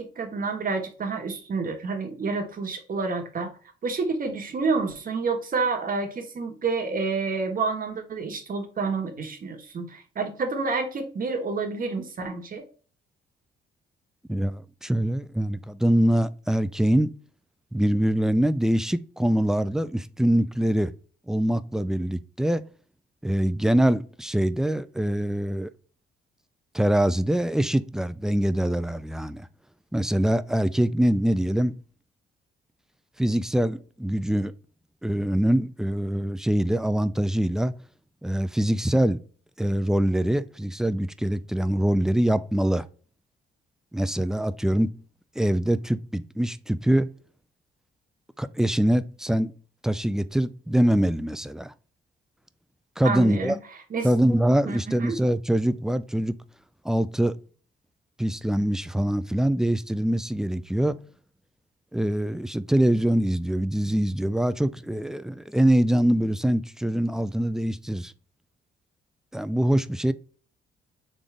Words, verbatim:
kadından birazcık daha üstündür. Hani yaratılış olarak da. Bu şekilde düşünüyor musun? Yoksa e, kesinlikle e, bu anlamda da eşit olduklarını mı düşünüyorsun? Yani kadınla erkek bir olabilir mi sence? Ya şöyle, yani kadınla erkeğin birbirlerine değişik konularda üstünlükleri olmakla birlikte e, genel şeyde e, terazide eşitler, dengedeler yani. Mesela erkek ne, ne diyelim, fiziksel gücünün e, şeyiyle, avantajıyla e, fiziksel e, rolleri, fiziksel güç gerektiren rolleri yapmalı. Mesela atıyorum, evde tüp bitmiş, tüpü eşine sen taşı getir dememeli mesela. Kadın da, Anlıyorum. Mes kadın da Hı işte hı. mesela çocuk var, çocuk altı pislenmiş falan filan, değiştirilmesi gerekiyor. Ee, işte televizyon izliyor, bir dizi izliyor. Daha çok e, en heyecanlı böyle, sen çocuğun altını değiştir. Yani bu hoş bir şey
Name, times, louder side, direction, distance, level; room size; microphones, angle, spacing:
voice 1, 0.0-12.6 53.0-53.6 53.9-54.1 54.6-55.2, right 4 dB, 45° right, 1.2 m, -29 dB
voice 2, 14.3-17.1 17.7-20.9 21.3-22.6 23.2-25.7 26.7-29.5 29.9-31.8 33.2-34.5 35.0-37.8 38.2-39.2 39.6-42.9 43.9-44.9 45.4-47.1 48.4-49.5 49.8-51.7 53.0-53.6 54.0-56.4 56.8-57.4 58.2-61.0 61.9-68.1 69.3-70.1, right 1 dB, 5° right, 0.3 m, -24 dB
3.9 x 3.3 x 3.5 m
cardioid pair, 90°, 20 cm